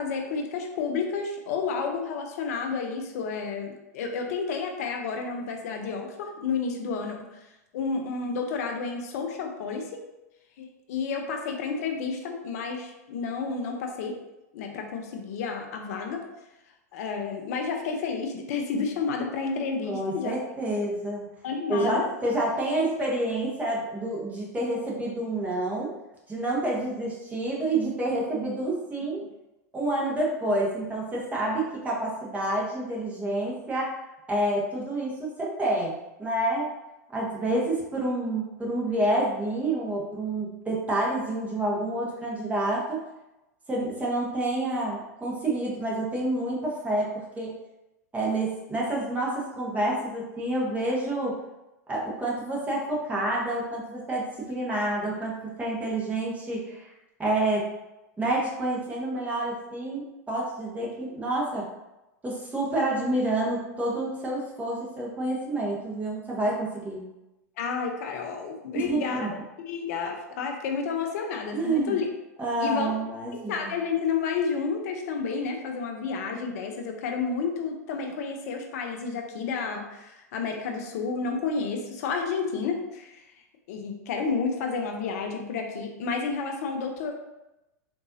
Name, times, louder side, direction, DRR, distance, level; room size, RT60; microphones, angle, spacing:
voice 1, 0.0-7.4 7.7-10.0 10.6-14.2 14.5-16.2 16.9-20.4 21.4-22.1 67.6-69.3 69.7-72.1 72.6-72.9 73.3-83.3 83.7-87.1, left 5 dB, 65° left, 3 dB, 0.5 m, -31 dB
voice 2, 19.9-21.2 21.7-25.9 26.3-29.2 29.7-33.9 34.3-36.7 37.1-43.0 43.7-47.5 48.1-51.4 51.9-56.9 57.2-57.6 58.2-61.7 62.2-67.1 68.7-69.3 71.5-72.0 72.4-73.7, right 1 dB, 15° right, -4 dB, 1.1 m, -28 dB
3.9 x 2.6 x 2.7 m, 0.96 s
hypercardioid pair, 105°, 9 cm